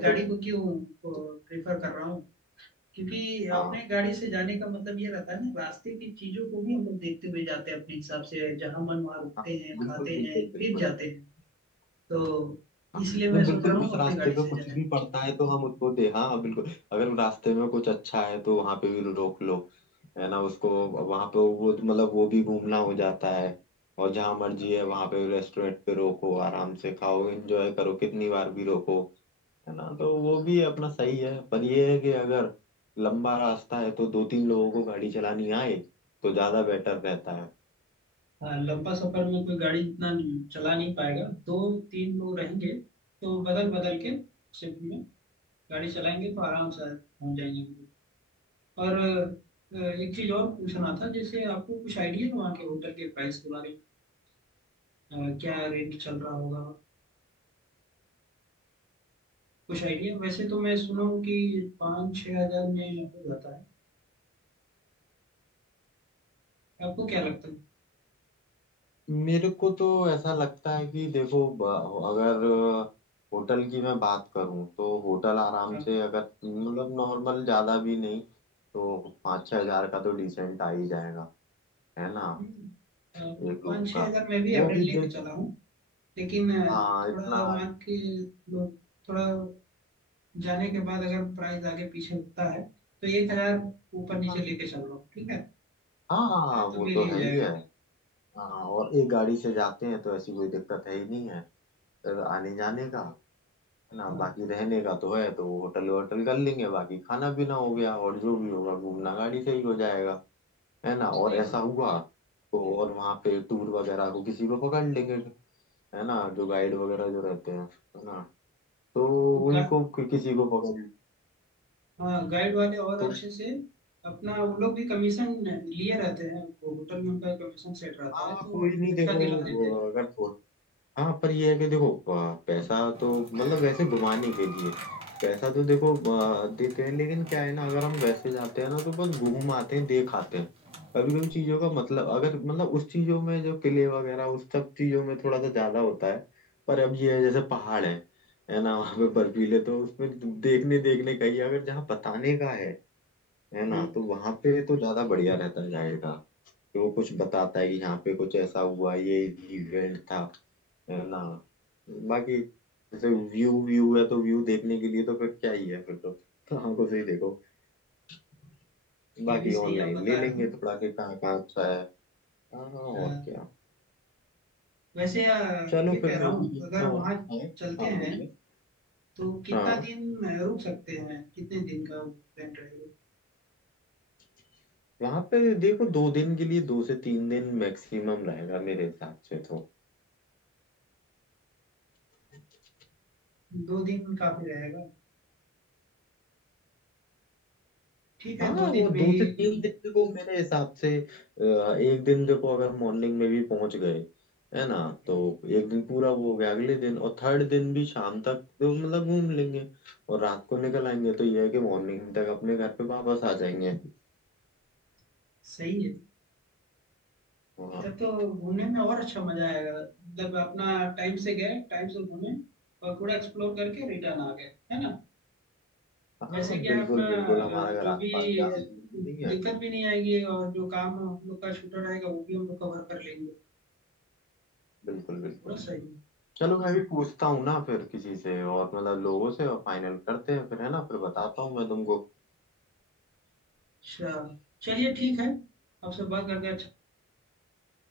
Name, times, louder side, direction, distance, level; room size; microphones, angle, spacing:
voice 1, 0.0-2.2 2.6-2.7 2.9-11.2 12.1-12.6 12.9-14.6 38.4-42.8 43.2-44.2 44.5-45.0 45.7-47.7 48.8-49.3 49.7-53.8 55.1-56.7 59.7-63.6 66.8-67.6 75.7-75.8 82.4-82.7 83.1-85.5 86.2-88.7 89.1-89.5 90.3-92.7 93.0-95.4 96.5-97.5 102.6-102.8 104.1-104.3 111.3-111.5 119.3-119.7 122.0-123.6 124.0-128.7 129.1-129.6 153.7-154.0 169.3-170.5 172.9-173.4 174.9-177.3 177.6-178.2 179.2-182.9 193.5-194.9 198.2-199.6 205.1-205.3 215.4-216.0 217.8-222.4 222.8-225.0 226.3-228.6 228.9-233.3 235.4-236.0 243.8-244.3 244.6-245.4 245.8-246.7, right 1 dB, 50° right, 1.1 m, -31 dB
voice 2, 9.7-10.9 13.3-19.6 20.2-23.5 24.0-29.0 29.7-32.5 33.0-35.8 36.2-37.5 69.1-72.9 73.3-78.2 78.7-81.3 82.0-82.4 83.4-84.1 84.5-85.1 86.7-87.6 94.3-94.4 96.1-97.6 98.4-101.4 102.0-103.1 103.9-110.2 110.8-112.0 112.5-115.2 115.9-117.7 117.9-118.2 118.9-120.9 123.0-123.2 128.1-130.3 131.0-134.7 135.2-140.4 140.9-146.2 146.7-148.0 148.5-152.7 153.5-156.2 156.7-160.3 160.9-161.4 161.9-162.4 162.9-166.1 166.5-167.3 169.2-171.8 172.5-173.4 175.7-177.5 177.8-178.3 179.5-179.8 185.0-189.6 198.4-199.1 199.4-199.6 199.9-204.0 204.5-209.6 210.1-213.8 217.6-217.9 226.3-228.6 229.1-229.3 234.8-235.4 236.4-242.0, left 3 dB, 40° left, 0.4 m, -27 dB
sound 1, 132.9-141.3, right 1 dB, 25° right, 0.6 m, -44 dB
2.8 x 2.1 x 2.3 m
head